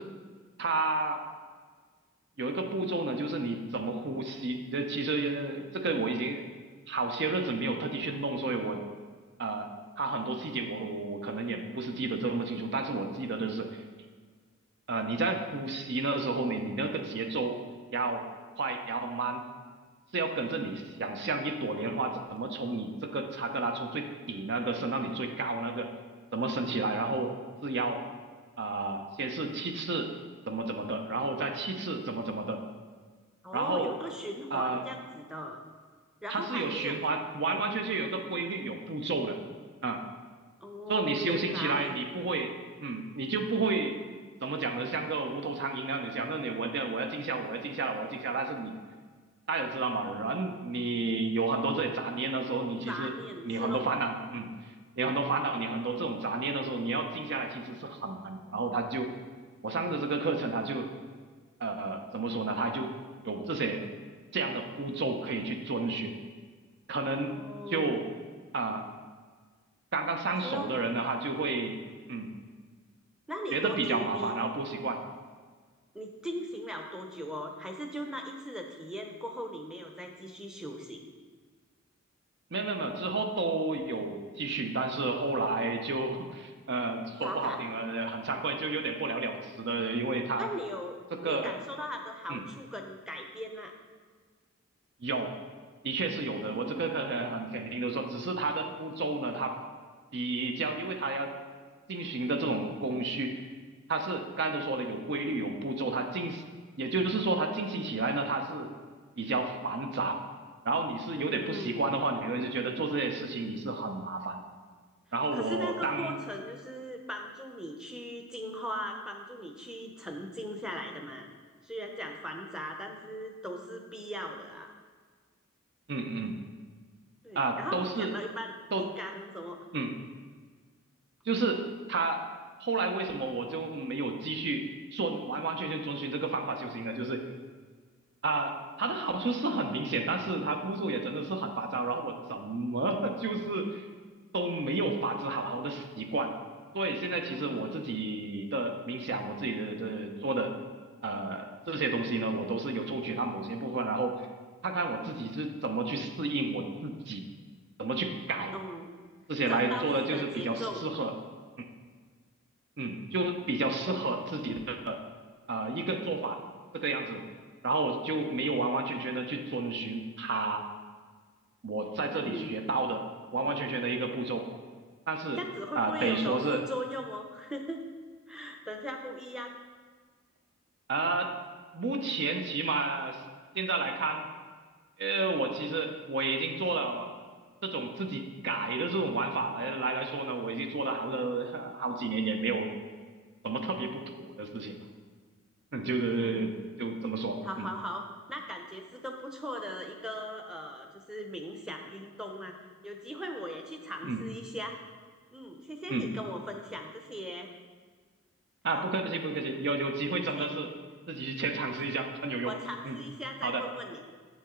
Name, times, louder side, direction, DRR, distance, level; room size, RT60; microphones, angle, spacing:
voice 1, 0.6-1.2 2.4-6.4 6.9-8.8 9.4-9.7 10.0-13.8 14.9-17.6 17.9-18.3 18.6-19.4 20.1-25.9 26.3-27.3 27.6-28.0 28.6-30.1 30.5-32.6 33.5-33.9 34.5-34.8 36.3-39.4 39.8-40.0 40.9-42.5 42.8-44.0 44.4-48.7 49.5-53.1 53.4-54.5 55.0-59.1 59.6-60.9 61.6-62.9 63.2-63.8 64.3-66.2 66.9-67.4 67.7-68.0 68.5-68.9 69.9-71.8 72.1-72.3 73.5-75.0 82.5-90.5 91.1-91.6 92.3-92.4 95.0-95.3 95.8-99.6 100.1-101.3 101.9-103.4 103.9-106.4 106.8-108.7 109.2-110.2 110.6-114.4 115.1-116.2 125.9-126.4 127.4-128.1 128.7-128.9 129.7-129.9 131.3-131.6 131.9-132.2 132.6-134.6 134.9-137.2 138.2-143.9 144.3-146.4 146.7-150.5 151.0-154.3 154.6-157.2 157.8-158.6 159.3-161.1 162.8-165.0 165.5-166.4 166.7-167.2 167.6-170.6 171.6-173.0 173.3-174.5 175.1-175.4 175.8-176.6 180.9-181.3 181.7-183.2 183.5-184.2 185.0-187.1 187.6-192.7 193.4-194.8 195.7-196.5 196.8-197.7 204.0-204.2 205.9-206.1 208.6-210.7 211.1-212.5 212.8-213.0 213.4-213.7, right 3 dB, 55° right, 6 dB, 0.7 m, -31 dB
voice 2, 33.4-35.6 36.2-37.0 38.1-38.5 40.6-42.0 52.9-53.8 67.3-68.0 70.4-70.8 73.3-74.3 75.9-81.0 87.2-87.6 90.4-93.7 96.3-97.0 111.2-111.8 115.3-121.3 121.6-124.7 127.2-129.7 147.3-147.8 158.5-158.9 159.5-160.8 163.9-164.0 172.0-172.6 175.4-177.8 178.3-179.6 195.8-196.5 197.4-202.6 202.8-204.8 205.3-207.5 208.7-208.9 210.3-210.5 212.4-214.0, equal, 5° right, 3 dB, 0.7 m, -39 dB
7.3 x 7.2 x 3.7 m, 1.5 s
head